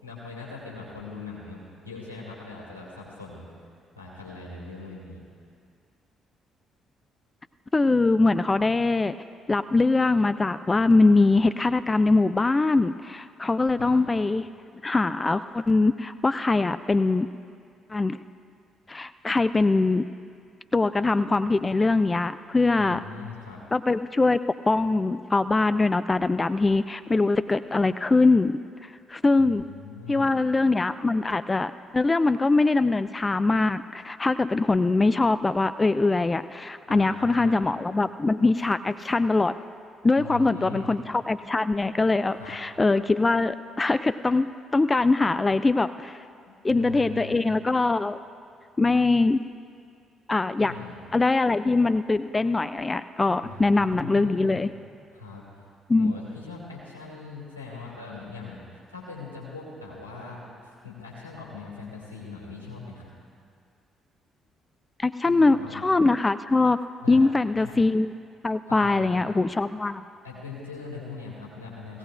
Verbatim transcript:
นำไปน่าจะเป็นแบบคนหนึ่งเยอะใช่ไหมครับแต่จะสับสนบางทีอะไรนิดนึงคือเหมือนเขาได้รับเรื่องมาจากว่ามันมีเหตุฆาตกรรมในหมู่บ้านเขาก็เลยต้องไปหาคนว่าใครอ่ะเป็นการใครเป็นตัวกระทำความผิดในเรื่องเนี้ยเพื่อก็ไปช่วยปกป้องชาวบ้านด้วยเนาะตาดำๆที่ไม่รู้จะเกิดอะไรขึ้นซึ่งพี่ว่าเรื่องเนี้ยมันอาจจะเรื่องมันก็ไม่ได้ดำเนินช้ามากถ้าเกิดเป็นคนไม่ชอบแบบว่าเอื่อยๆอ่ะอันเนี้ยค่อนข้างจะเหมาะแล้วแบบมันมีฉากแอคชั่นตลอดด้วยความส่วนตัวเป็นคนชอบแอคชั่นไงก็เลยเออคิดว่าถ้าเกิดต้องต้องการหาอะไรที่แบบอินเตอร์เทนตัวเองแล้วก็ไม่อ่าอยากได้อะไรที่มันตื่นเต้นหน่อยอะไรเงี้ยก็แนะนำหนังเรื่องนี้เลยครับอืม โอ้ที่ชอบแอคชั่นแสดงว่าเอออย่างถ้าเป็นจะพวกแบบว่าแอคชั่นออกแนวแฟนตาซีหน่อยนี่ชอบไหมครับแอคชั่นมันชอบนะคะชอบยิ่งแฟนตาซีไซไฟอะไรเงี้ยโอ้โหชอบมากแอดเวนเจอร์อะไรพวกเนี้ยครับแนว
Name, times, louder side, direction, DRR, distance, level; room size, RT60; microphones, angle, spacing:
voice 1, 0.0-3.5 3.9-5.2 13.8-14.0 22.8-23.6 29.4-30.3 36.9-37.6 40.2-40.9 42.3-42.6 46.4-47.6 50.6-51.0 53.4-54.6 55.1-55.5 56.0-63.1 65.2-65.8 67.0-67.2 67.6-67.8 68.7-69.3 70.2-72.0, left 4 dB, 90° left, -6 dB, 2.5 m, -41 dB
voice 2, 7.7-9.2 9.5-14.4 14.8-17.3 17.9-18.2 18.9-20.1 20.7-23.0 23.7-24.4 24.7-29.6 30.1-39.6 40.0-46.2 46.6-48.2 48.8-49.4 50.3-50.7 51.1-54.7 55.9-56.1 65.0-66.8 67.1-68.1 68.4-70.0, left 3 dB, 25° left, 13 dB, 0.3 m, -22 dB
19.0 x 17.0 x 2.6 m, 2.2 s
figure-of-eight pair, 45°, 0 cm